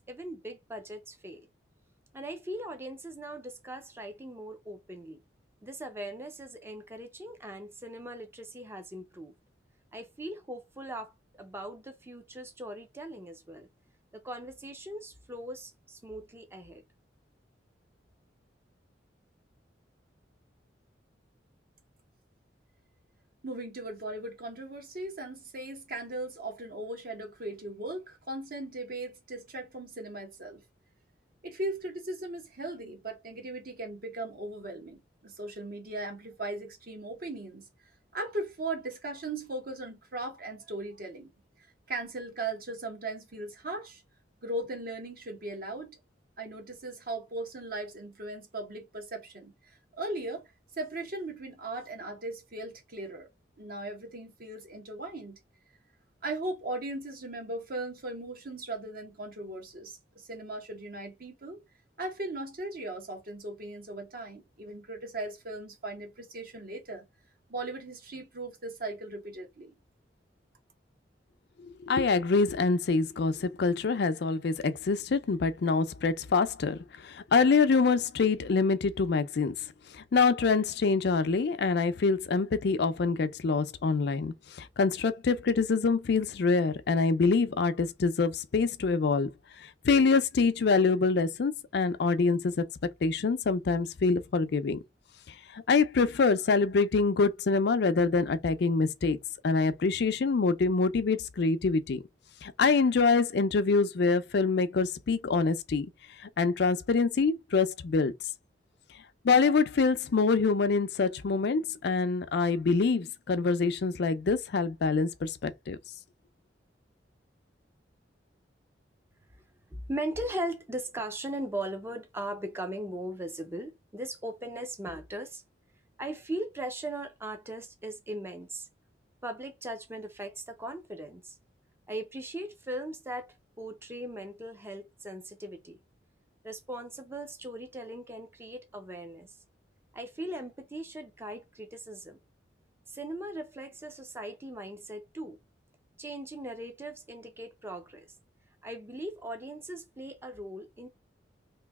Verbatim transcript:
even big budgets fail. And I feel audiences now discuss writing more openly. This awareness is encouraging and cinema literacy has improved. I feel hopeful af- about the future storytelling as well. The conversations flows smoothly ahead. Moving toward Bollywood controversies and say scandals often overshadow creative work, constant debates distract from cinema itself. It feels criticism is healthy, but negativity can become overwhelming. Social media amplifies extreme opinions. I prefer discussions focused on craft and storytelling. Cancel culture sometimes feels harsh. Growth and learning should be allowed. I notices how personal lives influence public perception. Earlier, separation between art and artist felt clearer. Now everything feels intertwined. I hope audiences remember films for emotions rather than controversies. Cinema should unite people. I feel nostalgia softens opinions over time. Even criticized films find appreciation later. Bollywood history proves this cycle repeatedly. I agrees and says gossip culture has always existed but now spreads faster. Earlier rumors stayed limited to magazines. Now trends change early and I feel empathy often gets lost online. Constructive criticism feels rare and I believe artists deserve space to evolve. Failures teach valuable lessons and audiences' expectations sometimes feel forgiving. I prefer celebrating good cinema rather than attacking mistakes, and I appreciation motiv- motivates creativity. I enjoy interviews where filmmakers speak honesty and transparency, trust builds. Bollywood feels more human in such moments, and I believe conversations like this help balance perspectives. Mental health discussion in Bollywood are becoming more visible. This openness matters. I feel pressure on artists is immense. Public judgment affects the confidence. I appreciate films that portray mental health sensitivity. Responsible storytelling can create awareness. I feel empathy should guide criticism. Cinema reflects a society mindset too. Changing narratives indicate progress. I believe audiences play a role in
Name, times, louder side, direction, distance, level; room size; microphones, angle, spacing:
voice 1, 0.1-1.5 2.1-5.2 5.6-9.3 9.9-13.7 14.1-16.8 119.7-125.4 126.0-128.7 129.2-131.4 131.9-135.8 136.4-139.4 139.9-142.2 142.9-145.4 146.0-148.2 148.6-150.9, right 1 dB, 15° right, 0.5 m, -39 dB
voice 2, 23.4-30.6 31.4-37.7 38.1-41.3 41.9-44.0 44.4-46.0 46.4-50.5 50.8-53.3 53.6-55.4 56.2-61.6 62.0-67.0 67.5-69.7, right 2 dB, 55° right, 1.1 m, -38 dB
voice 3, 71.6-79.5 79.9-89.3 89.6-92.6 93.0-94.8 95.3-99.2 99.4-102.0 102.4-105.9 106.2-108.1 109.2-115.8, left 4 dB, 60° left, 0.4 m, -25 dB
3.0 x 2.7 x 3.5 m
head